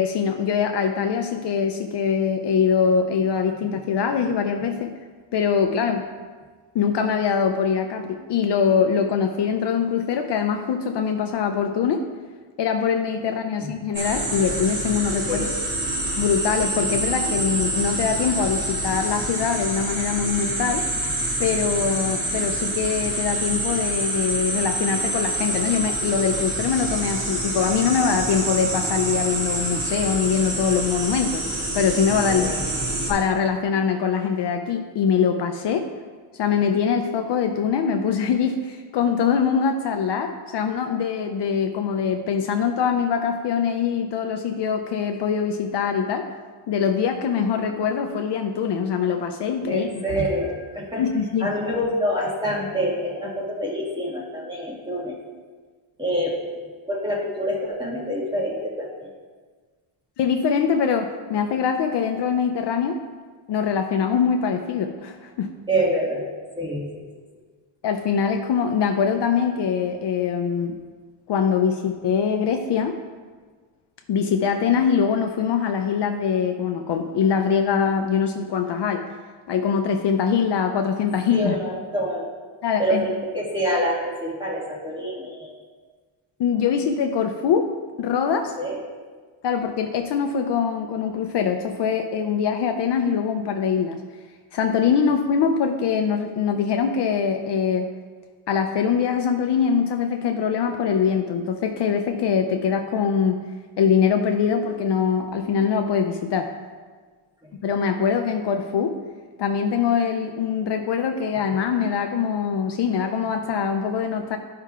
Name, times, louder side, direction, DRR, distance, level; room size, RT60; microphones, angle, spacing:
voice 1, 0.0-4.9 5.3-6.0 6.7-12.1 12.6-15.5 16.1-20.9 21.4-31.4 31.7-32.5 33.1-35.9 36.3-46.3 46.7-50.0 51.0-51.5 60.2-63.0 63.5-65.5 67.8-70.8 71.3-73.0 74.1-79.1 79.5-81.5 82.6-83.0 86.4-87.7 88.0-88.6 89.4-94.0 94.5-97.9 98.5-103.4 103.8-106.5 107.6-109.0 109.4-114.4, left 6 dB, 55° left, 5 dB, 0.5 m, -23 dB
sound 1, 13.9-33.1, right 1 dB, 35° right, 2.0 m, -27 dB
voice 2, 15.1-15.5 32.3-32.6 49.7-51.1 51.4-55.2 56.0-59.1 65.7-66.3 66.6-67.1 81.3-82.3 82.8-85.6 88.6-88.8, equal, 10° right, -5 dB, 1.7 m, -26 dB
12.0 x 5.5 x 2.4 m, 1.5 s
cardioid pair, 130°, 50 cm